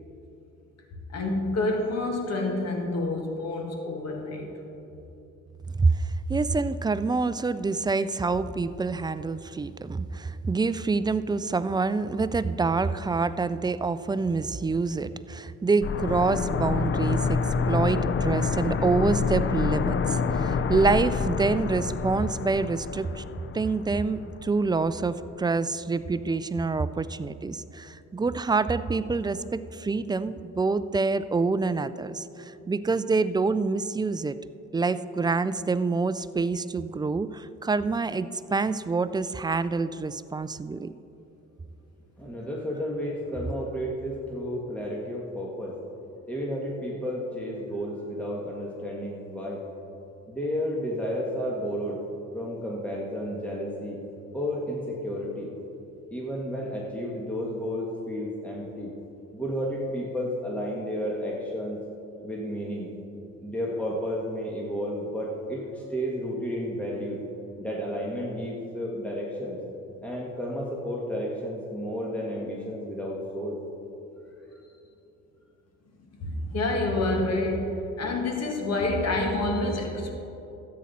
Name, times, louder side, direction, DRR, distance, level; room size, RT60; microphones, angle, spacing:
voice 1, 1.1-4.5 76.1-80.1, left 2 dB, 55° left, 1 dB, 1.9 m, -28 dB
voice 2, 5.8-23.2 23.5-34.4 34.7-40.9, right 4 dB, 15° right, 13 dB, 0.3 m, -26 dB
sound 1, 15.8-24.5 24.8-24.9, left 5 dB, 40° left, 0.6 m, -27 dB
voice 3, 42.2-45.7 46.3-49.6 50.3-52.0 52.3-54.0 54.3-55.5 56.1-58.9 59.3-61.8 62.2-62.9 63.4-67.2 67.6-69.6 70.0-73.6, equal, 5° left, -4 dB, 1.6 m, -32 dB
13.5 x 8.6 x 4.2 m, 2.9 s
cardioid pair, 90°, 30 cm